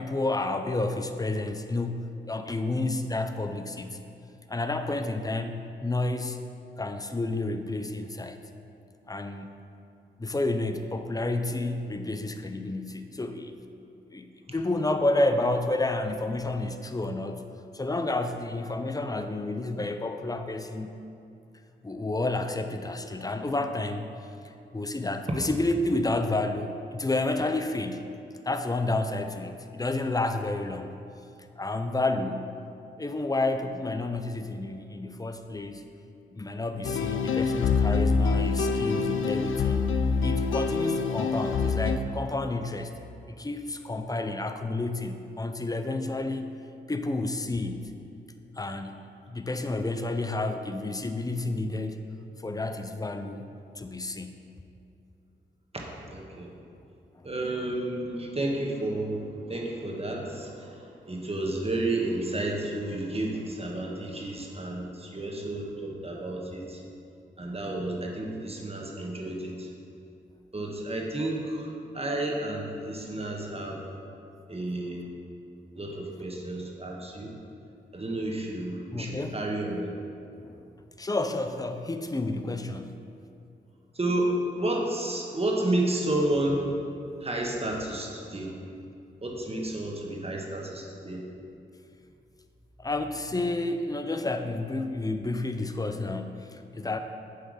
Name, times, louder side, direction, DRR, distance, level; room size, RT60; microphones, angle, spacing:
voice 1, 0.0-4.0 4.5-6.4 6.8-8.4 9.1-9.5 10.2-13.5 14.1-17.4 17.7-20.9 21.8-24.1 24.7-28.1 28.4-30.9 31.6-32.6 33.0-35.8 36.3-39.8 40.2-42.9 43.3-46.5 46.9-47.9 48.6-48.9 49.3-52.0 52.4-53.5 53.8-54.4 57.1-57.3 78.9-79.4 80.4-80.6 81.0-83.0 92.8-97.0, left 2 dB, 20° left, 7 dB, 0.5 m, -30 dB
sound 1, 36.8-42.0, left 4 dB, 85° left, 0.4 m, -25 dB
voice 2, 56.1-56.5 57.2-66.8 67.4-69.7 70.5-73.8 74.5-75.1 75.8-77.3 77.9-79.8 83.9-86.8 87.2-88.5 89.2-91.2, right 1 dB, 30° right, -1 dB, 1.4 m, -31 dB
9.2 x 3.4 x 4.8 m, 2.6 s
cardioid pair, 50°, 20 cm